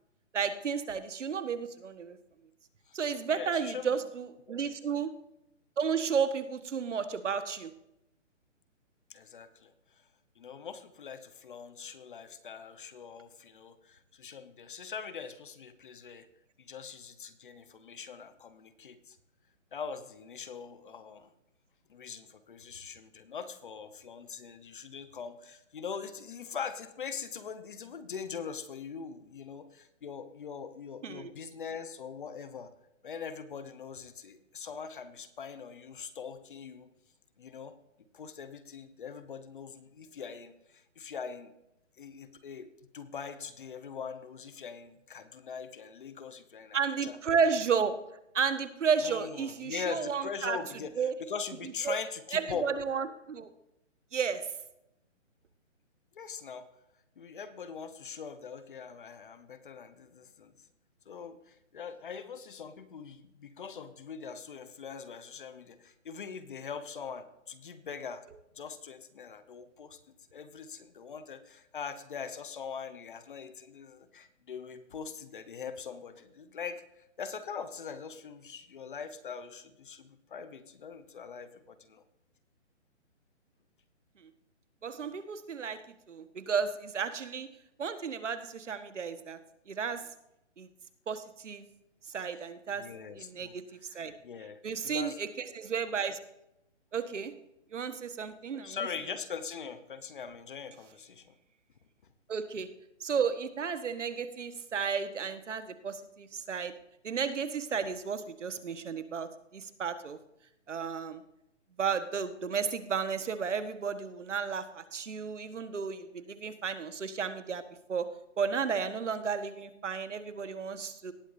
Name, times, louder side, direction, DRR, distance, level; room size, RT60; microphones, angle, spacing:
voice 1, 0.3-2.2 2.9-5.1 5.8-7.7 31.0-31.3 46.7-48.0 48.3-50.6 51.0-51.1 51.8-52.0 52.3-53.5 54.1-54.6 84.2-84.3 84.8-85.8 86.1-87.5 87.8-89.4 89.7-90.1 90.6-90.7 91.1-91.7 92.1-92.8 93.1-94.1 94.6-96.2 96.9-97.3 97.7-98.8 102.3-102.7 103.0-106.7 107.0-110.2 110.7-111.2 111.8-117.6 117.9-118.1 118.4-121.1, right 6 dB, 70° right, 10 dB, 1.5 m, -33 dB
voice 2, 3.3-3.9 4.5-4.7 9.1-10.0 10.4-16.3 16.6-19.2 19.7-21.3 21.9-32.7 33.0-36.9 37.4-37.7 38.1-41.5 42.0-47.2 49.0-52.7 56.1-56.7 57.2-60.5 61.1-68.2 68.5-70.0 70.3-82.0 92.8-93.6 93.9-95.2 98.5-101.3, left 6 dB, 40° left, 12 dB, 1.0 m, -42 dB
18.5 x 8.3 x 2.7 m, 0.85 s
hypercardioid pair, 170°, 37 cm